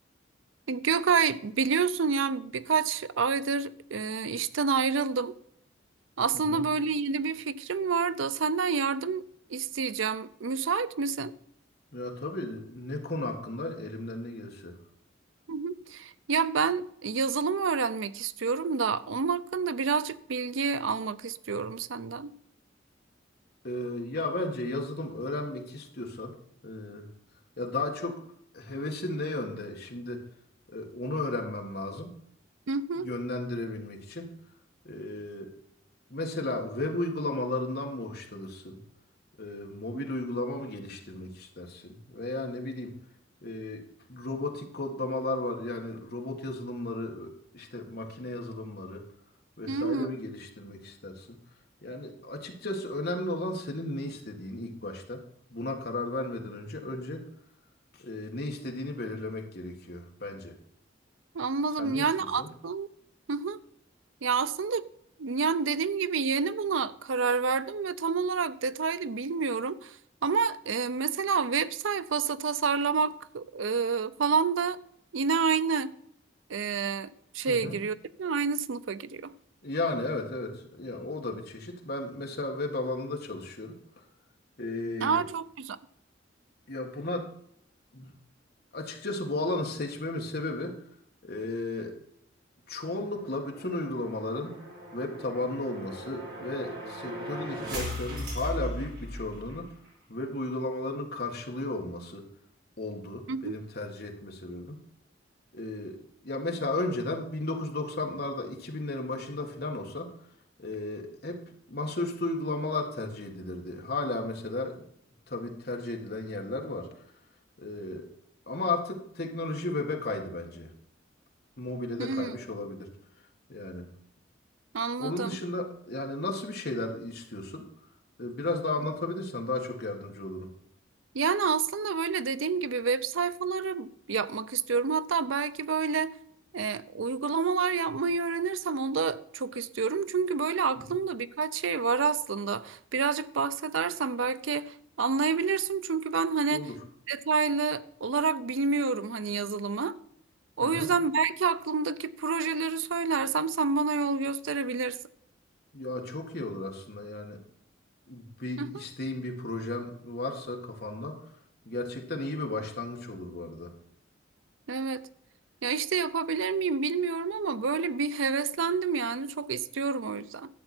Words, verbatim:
Gökay, biliyorsun ya, birkaç aydır e, işten ayrıldım. Hı Aslında hı. böyle yeni bir fikrim var da senden yardım isteyeceğim. Müsait misin? Ya tabii, ne konu hakkında elimden ne gelirse. Hı hı. Ya ben yazılım öğrenmek istiyorum da onun hakkında birazcık bilgi almak istiyorum senden. Ee, Ya bence yazılım öğrenmek istiyorsan e, ya daha çok hevesin ne yönde? Şimdi e, onu öğrenmem lazım Hı hı. yönlendirebilmek için. Ee, Mesela web uygulamalarından mı hoşlanırsın? Ee, mobil uygulama mı geliştirmek istersin? Veya ne bileyim, e, robotik kodlamalar var. Yani robot yazılımları, işte makine yazılımları Hı vesaire hı. mi geliştirmek istersin? Yani açıkçası önemli olan senin ne istediğini ilk başta. Buna karar vermeden önce önce e, ne istediğini belirlemek gerekiyor bence. Anladım. Sen ne Yani istiyorsun? aslında hı hı. Ya aslında yani dediğim gibi yeni buna karar verdim ve tam olarak detaylı bilmiyorum. Ama e, mesela web sayfası tasarlamak e, falan da yine aynı e, Hı şeye hı. giriyor değil mi? Aynı sınıfa giriyor. Yani evet, evet. Ya o da bir çeşit. Ben mesela web alanında çalışıyorum. Ee, Aa, çok güzel. Ya buna açıkçası bu alanı seçmemin sebebi, e, çoğunlukla bütün uygulamaların web tabanlı olması ve sektörün ihtiyaçlarının hala büyük bir çoğunluğunu web uygulamalarının karşılıyor olması oldu. Hı hı. Benim tercih etme sebebim. Ee, Ya mesela önceden bin dokuz yüz doksanlarda, iki binlerin başında falan olsa e, hep masaüstü uygulamalar tercih edilirdi. Hala mesela tabii tercih edilen yerler var. Ee, Ama artık teknoloji web'e kaydı bence. Mobile de Hmm, kaymış olabilir. Yani onun anladım. dışında yani nasıl bir şeyler istiyorsun? Ee, Biraz daha anlatabilirsen daha çok yardımcı olurum. Yani aslında böyle dediğim gibi web sayfaları yapmak istiyorum. Hatta belki böyle e, uygulamalar yapmayı öğrenirsem onu da çok istiyorum. Çünkü böyle aklımda birkaç şey var aslında. Birazcık bahsedersem belki anlayabilirsin. Çünkü ben hani Olur. detaylı olarak bilmiyorum hani yazılımı. Hı O hı. yüzden belki aklımdaki projeleri söylersem sen bana yol gösterebilirsin. Ya çok iyi olur aslında yani. Bir isteğin, bir projen varsa kafanda gerçekten iyi bir başlangıç olur bu arada. Evet. Ya işte yapabilir miyim bilmiyorum ama böyle bir heveslendim yani. Çok istiyorum o yüzden.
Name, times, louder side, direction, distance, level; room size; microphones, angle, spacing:
voice 1, 0.7-5.3 6.2-9.2 9.5-11.3 15.5-22.3 32.7-33.1 39.9-40.0 49.7-50.2 61.3-62.9 63.3-63.6 64.2-64.9 65.2-70.0 70.2-74.8 75.1-75.9 76.5-79.3 85.0-85.8 103.3-103.5 122.0-122.4 124.7-125.4 131.1-136.1 136.5-146.6 147.1-149.9 150.6-155.0 158.6-158.8 164.7-165.0 165.6-170.5, right 5 dB, 90° right, 0.5 m, -28 dB
voice 2, 11.9-14.8 23.6-26.3 26.6-27.1 27.6-28.2 28.5-30.3 30.7-32.2 33.0-34.3 34.9-35.5 36.1-38.8 39.4-42.9 43.4-49.0 49.6-51.4 51.8-55.2 55.5-57.3 58.0-60.6 61.8-62.1 62.4-62.5 77.5-77.8 79.6-83.8 84.6-85.3 86.7-87.3 87.9-88.1 88.7-90.8 91.2-91.9 92.7-94.6 94.9-99.7 100.1-102.3 102.8-104.8 105.5-106.0 106.2-110.1 110.6-114.8 115.3-116.9 117.6-118.1 118.5-120.7 121.6-122.9 123.5-123.9 125.0-127.7 128.2-130.5 140.9-141.0 146.5-146.7 150.6-150.9 155.7-157.4 158.1-161.2 161.7-163.7, left 2 dB, 55° left, 1.9 m, -34 dB
sound 1, 92.8-99.6, equal, 55° right, 4.1 m, -39 dB
11.5 x 7.9 x 4.4 m
head